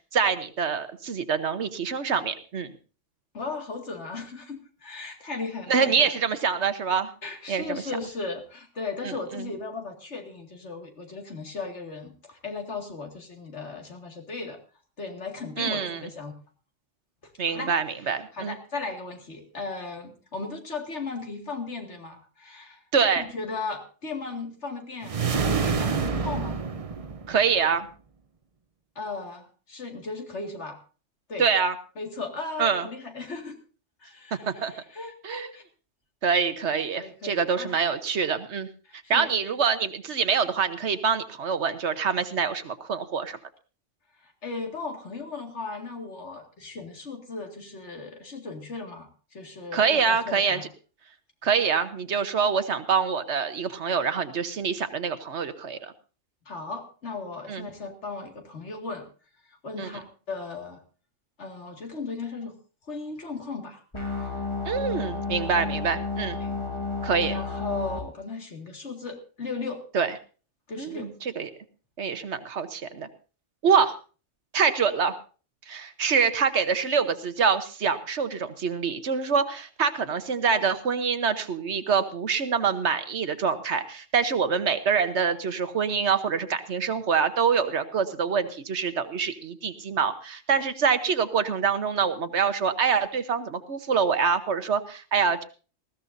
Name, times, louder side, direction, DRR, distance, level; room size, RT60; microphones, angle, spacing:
voice 1, 0.1-2.7 5.7-7.1 7.5-7.8 9.3-9.4 15.6-16.0 17.4-18.5 22.9-23.2 27.3-27.9 31.4-31.7 32.6-32.8 34.5-34.7 35.2-35.5 36.2-38.7 39.1-43.4 49.7-50.6 51.4-55.9 57.5-57.6 59.8-59.9 64.6-66.4 67.0-67.4 69.9-70.1 70.8-71.5 72.0-73.1 73.6-74.0 74.5-75.1 75.7-95.4, right 6 dB, 65° right, 11 dB, 1.3 m, -25 dB
voice 2, 3.3-6.0 7.2-14.6 15.0-16.3 17.5-22.8 23.1-26.6 29.0-30.8 31.3-31.5 32.0-33.6 34.0-35.6 37.0-37.8 38.8-39.3 44.2-50.6 56.5-59.1 59.4-60.8 61.4-62.6 62.8-64.4 66.4-66.6 67.3-69.8 70.7-71.1, left 3 dB, 65° left, 3 dB, 2.4 m, -36 dB
sound 1, 25.0-27.6, right 5 dB, 35° right, 0.7 m, -27 dB
sound 2, 63.9-68.0, left 4 dB, 25° left, 1.8 m, -31 dB
20.0 x 15.0 x 2.7 m, 0.37 s
omnidirectional pair, 1.3 m